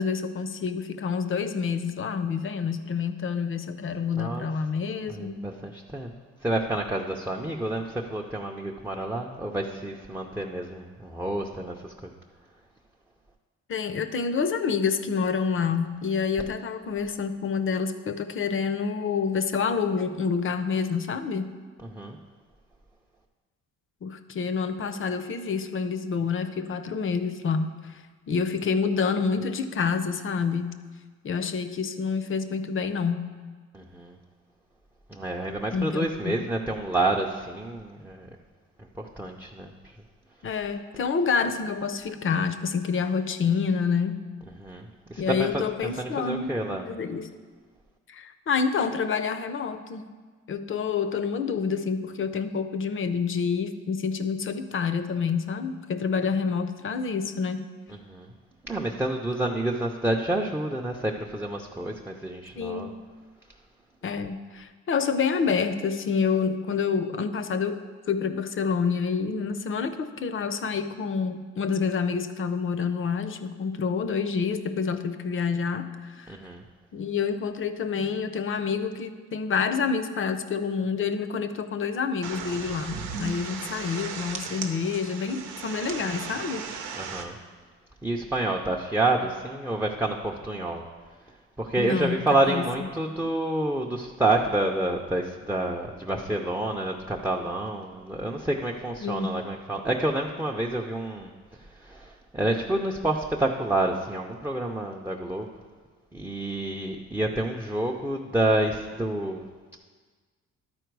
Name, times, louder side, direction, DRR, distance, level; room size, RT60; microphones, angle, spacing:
voice 1, 0.0-5.4 13.7-21.5 24.0-30.7 31.2-33.3 35.7-36.4 40.4-44.2 45.2-46.6 46.9-47.3 48.1-50.1 50.5-57.6 62.6-62.9 64.0-67.8 68.1-76.4 76.9-86.6 91.8-92.9 99.0-99.3, left 5 dB, 45° left, 10 dB, 0.6 m, -28 dB
voice 2, 4.2-4.5 5.1-6.1 6.4-12.1 21.9-22.2 33.7-34.2 35.1-38.3 39.2-39.7 44.6-45.6 46.0-46.9 58.1-58.3 58.6-62.9 76.3-76.6 87.0-87.3 88.0-90.8 91.6-101.3 101.8-105.5 106.1-109.4, right 1 dB, 5° right, -1 dB, 0.5 m, -28 dB
sound 1, 82.2-87.2, right 5 dB, 85° right, 0.9 m, -36 dB
11.5 x 4.4 x 4.6 m, 1.5 s
cardioid pair, 90°, 30 cm